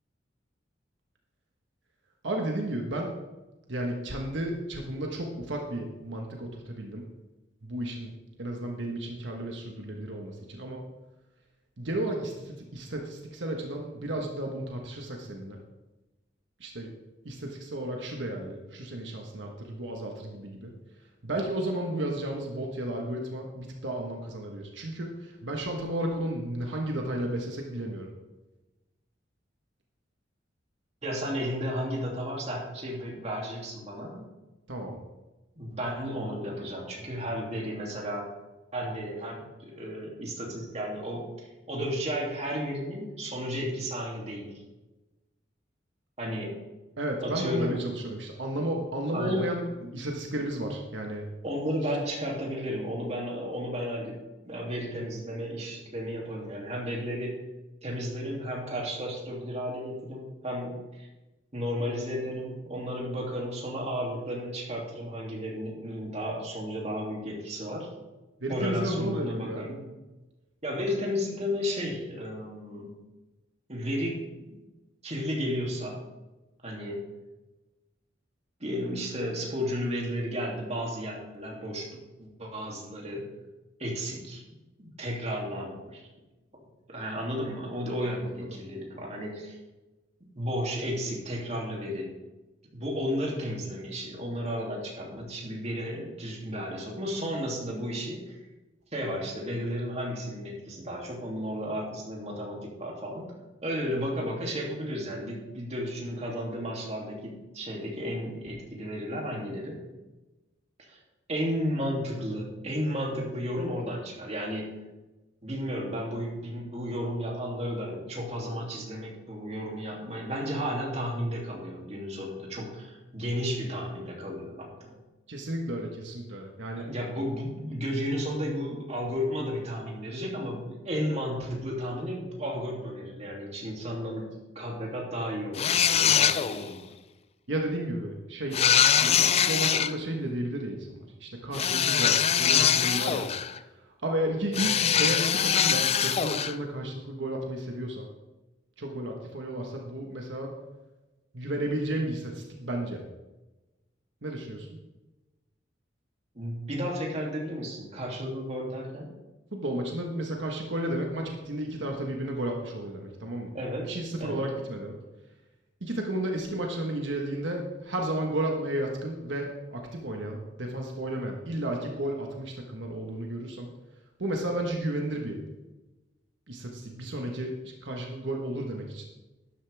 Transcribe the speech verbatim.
Abi dediğim gibi ben yani kendi çapımda çok ufak bir mantık oturtabildim. Bu işin en azından benim için karlı ve sürdürülebilir olması için ama genel olarak istatistiksel açıdan birazcık daha bunu tartışırsak seninle işte istatistiksel olarak şu değerli, şu senin şansını arttırır, bu azaltır gibi gibi. Belki o zaman bu yazacağımız bot ya da algoritma bir tık daha anlam kazanabilir. Çünkü ben şu an tam olarak onun hangi datayla beslesek bilemiyorum. Ya sen elinde hangi data varsa her şeyi vereceksin bana. Tamam. Ben de onu yapacağım. Çünkü her veri mesela her veri, her e, istatistik yani o o dönüşecek her verinin sonucu etkisi aynı değil. Hani Evet, ben de onu demeye atıyorum çalışıyorum işte. Anlamı, anlamı aynen. olmayan istatistiklerimiz var. Yani Onları ben çıkartabilirim. Onu ben onu ben hallet. Ben veri temizleme işlemi yaparım yani. Hem verileri temizlerim, hem karşılaştırabilir hale getiririm, hem normalize ederim. Onlara bir bakarım. Sonra ağırlıklarını çıkartırım. Hangi verinin daha sonuca daha büyük etkisi var. veri temizleme ne oluyor Korelasyonlarına tam ya? bakarım. Ya veri temizleme şey, e, veri kirli geliyorsa hani diyelim işte sporcunun verileri geldi. Bazı yerler boş, bazıları eksik, tekrarlar. Yani anladın mı? O, o yönde bir Anladım. kirlilik var. Hani boş, eksik, tekrarlı veri. Bu onları temizleme işi. Onları aradan çıkartma. Şimdi bir veri düzgün bir hale sokma. Sonrasında bu işi şey var işte verilerin hangisinin etkisi daha çok. Onun orada arkasında bir matematik var falan. Öyle öyle baka baka şey yapabiliriz yani. Bir, bir dövüşçünün kazandığı maçlardaki şeydeki en etkili veriler hangileri? En mantıklı, en mantıklı yorum oradan çıkar. Yani bilmiyorum ben bu bu yorum yapanları da çok fazla maç izlemek bu yorumu yapmayı bence hala tahminde kalıyor günün sonunda. Çok geniş bir tahminde kalıyor hatta. Kesinlikle öyle, kesinlikle öyle. Yani Ya bu, bu göz günün sonunda bu algoritma da bir tahmin verecek ama en mantıklı tahmini bu algoritma verir. Yani hiç insandan kat be kat daha iyi olur o konuda. ya dediğim gibi şey yani mesela futbol maçlarında şey de diyebilir ya insanlar. İşte karşılıklı gol, golün var ya. Abi eğer iki, eğer iki takım da testi maçlarında karşılıklı gol atmayı seviyorsa, çok böyle aktif oynuyorlarsa bu mesela güvenebileceğim bir istatistik bence. Ne düşünüyorsun? Bir daha tekrar edebilir misin? Karşılıklı gol derken? Futbol maçında mesela karşılık gol ne demek? Maç bittiğinde iki tarafta birbirine gol atmış oluyor demek, tamam mı? iki Evet, sıfır evet. olarak bitme demek. İki takımın da eski maçlarını incelediğinde her zaman gol atmaya yatkın ve aktif oynayan, defansif oynamayan, illaki gol atmış takımlar olduğunu görürsem bu mesela bence güvenilir bir istatistik. Bir sonraki karşılıklı gol olur demek için.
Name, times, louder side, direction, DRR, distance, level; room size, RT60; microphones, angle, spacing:
voice 1, 2.2-3.1 3.7-7.0 7.6-8.1 8.4-10.8 11.8-15.6 16.6-16.9 17.2-20.7 21.2-28.1 34.7-35.0 47.0-51.2 68.4-69.7 88.4-88.5 125.3-126.9 137.5-138.6 139.0-143.3 144.0-148.0 148.8-150.5 151.3-153.0 154.2-154.8 159.5-163.5 163.8-165.0 165.8-173.7 174.2-175.4 176.5-179.0, right 1 dB, 75° right, 1 dB, 1.4 m, -33 dB
voice 2, 31.0-34.3 35.6-38.3 38.7-44.5 46.2-46.6 47.2-47.8 49.1-49.5 51.4-54.2 54.4-57.4 57.8-61.1 61.5-67.9 68.5-69.8 70.6-72.9 73.7-74.6 75.0-76.0 76.6-77.0 78.6-83.3 83.8-84.4 84.8-86.1 86.9-89.6 90.3-92.1 92.7-98.4 98.9-103.3 103.6-109.8 110.8-111.0 111.3-114.7 115.4-125.0 126.8-136.8 156.3-159.1 163.5-164.5, equal, 35° right, -2 dB, 2.8 m, -33 dB
sound 1, 135.5-136.7 138.5-139.9 141.5-143.6 144.5-146.6, left 8 dB, 35° left, 0.4 m, -23 dB
12.5 x 11.5 x 3.5 m, 1.1 s
head